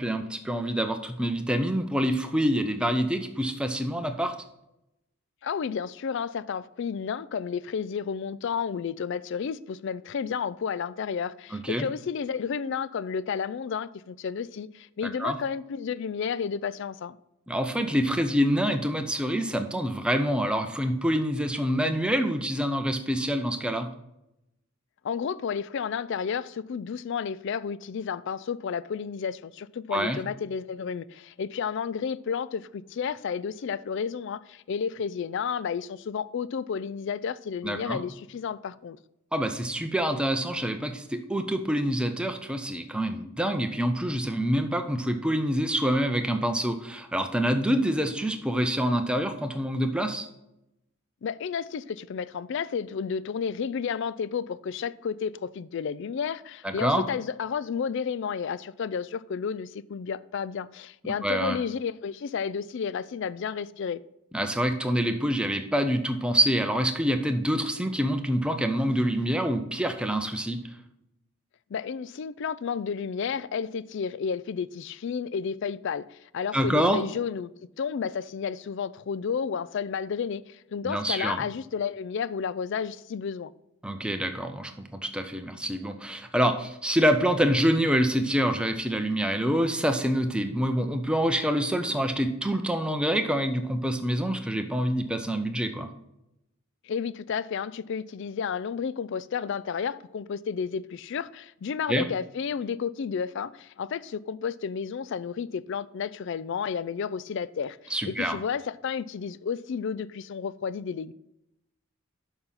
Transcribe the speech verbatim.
J'ai un petit peu envie d'avoir toutes mes vitamines. Pour les fruits, il y a des variétés qui poussent facilement en appart? Ah oui, bien sûr, hein, certains fruits nains comme les fraisiers remontants ou les tomates cerises poussent même très bien en pot à l'intérieur. Et tu as OK, aussi les agrumes nains comme le calamondin qui fonctionnent aussi, mais ils demandent d'accord. quand même plus de lumière et de patience, hein. En fait, les fraisiers nains et tomates cerises, ça me tente vraiment. Alors, il faut une pollinisation manuelle ou utiliser un engrais spécial dans ce cas-là? En gros, pour les fruits en intérieur, secoue doucement les fleurs ou utilise un pinceau pour la pollinisation, surtout pour les Ouais, tomates et les agrumes. Et puis un engrais plante fruitière, ça aide aussi la floraison, hein. Et les fraisiers nains, bah, ils sont souvent auto-pollinisateurs si la lumière elle est d'accord. suffisante par contre. Ah bah c'est super intéressant, je savais pas que c'était autopollinisateur, tu vois, c'est quand même dingue. Et puis en plus, je savais même pas qu'on pouvait polliniser soi-même avec un pinceau. Alors, t'en as d'autres des astuces pour réussir en intérieur quand on manque de place? Bah, une astuce que tu peux mettre en place, c'est de de tourner régulièrement tes pots pour que chaque côté profite de la lumière. Et ensuite, D'accord. as- arrose modérément et assure-toi bien sûr que l'eau ne s'écoule bien, pas bien. Et Ouais, un terreau ouais. léger et enrichi, ça aide aussi les racines à bien respirer. Ah, c'est vrai que tourner les pots, j'y avais pas du tout pensé. Alors, est-ce qu'il y a peut-être d'autres signes qui montrent qu'une plante elle manque de lumière ou pire qu'elle a un souci? Bah, une, si une plante manque de lumière, elle s'étire et elle fait des tiges fines et des feuilles pâles. Alors que des feuilles D'accord. jaunes ou qui tombent, bah, ça signale souvent trop d'eau ou un sol mal drainé. Donc dans Bien ce cas-là, sûr. ajuste la lumière ou l'arrosage si besoin. OK, d'accord, bon, je comprends tout à fait, merci. Bon, alors, si la plante, elle jaunit ou elle s'étire, je vérifie la lumière et l'eau, ça, c'est noté. Bon, bon, on peut enrichir le sol sans acheter tout le temps de l'engrais, comme avec du compost maison, parce que j'ai pas envie d'y passer un budget, quoi. Et oui, tout à fait, hein, tu peux utiliser un lombricomposteur d'intérieur pour composter des épluchures, du marc de OK. café ou des coquilles d'œufs, hein. En fait, ce compost maison, ça nourrit tes plantes naturellement et améliore aussi la terre. Et puis, tu Super. vois, certains utilisent aussi l'eau de cuisson refroidie des légumes.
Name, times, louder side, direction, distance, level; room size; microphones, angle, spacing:
voice 1, 0.0-4.3 11.5-11.8 15.2-15.4 17.5-23.9 29.9-30.2 37.6-38.0 39.3-50.3 56.6-57.0 61.2-61.6 64.3-70.6 76.5-77.0 80.8-81.4 83.8-95.9 101.9-102.1 107.9-108.4, equal, 5° right, 0.7 m, -26 dB
voice 2, 5.4-17.2 25.0-39.0 51.2-64.0 71.7-77.5 77.8-83.5 96.8-111.1, left 6 dB, 55° left, 0.3 m, -32 dB
6.8 x 5.5 x 5.7 m
head